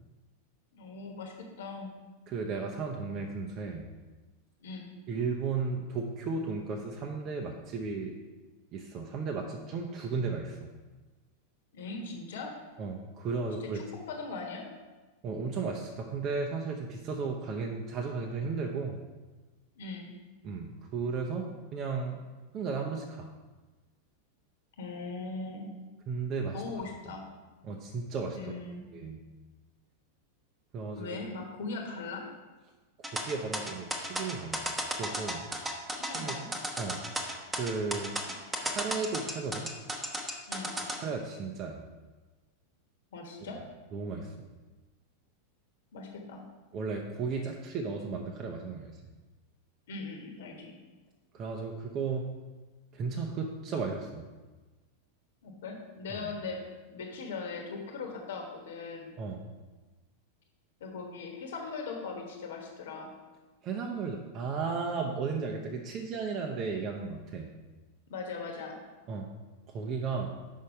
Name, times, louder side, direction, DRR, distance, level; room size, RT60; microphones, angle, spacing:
voice 1, 0.7-1.9 4.6-4.9 11.7-12.5 13.6-14.6 19.7-20.1 24.8-25.7 26.5-27.2 28.3-28.8 31.0-32.2 35.9-36.5 38.2-38.3 40.5-40.7 43.1-43.6 45.9-46.4 49.9-50.7 55.4-56.6 56.9-59.1 60.8-63.1 68.1-68.8, left 4 dB, 60° left, 2 dB, 1.2 m, -40 dB
voice 2, 2.3-3.9 5.1-8.2 8.7-10.7 12.8-13.8 15.2-19.0 20.4-22.2 22.5-23.3 26.1-26.6 27.6-28.6 28.9-29.2 30.7-31.2 33.0-34.6 35.0-35.4 36.1-36.4 36.8-37.0 37.6-38.1 38.6-39.7 40.9-41.8 43.4-43.5 43.9-44.3 46.7-49.0 51.3-52.3 52.9-54.3 56.1-56.3 59.2-59.4 63.6-67.5 69.1-69.3 69.7-70.3, right 4 dB, 35° right, 1 dB, 0.7 m, -34 dB
sound 1, 33.0-41.0, right 1 dB, 10° right, 1.0 m, -34 dB
6.4 x 5.5 x 4.7 m, 1.3 s
figure-of-eight pair, 90°, 0 cm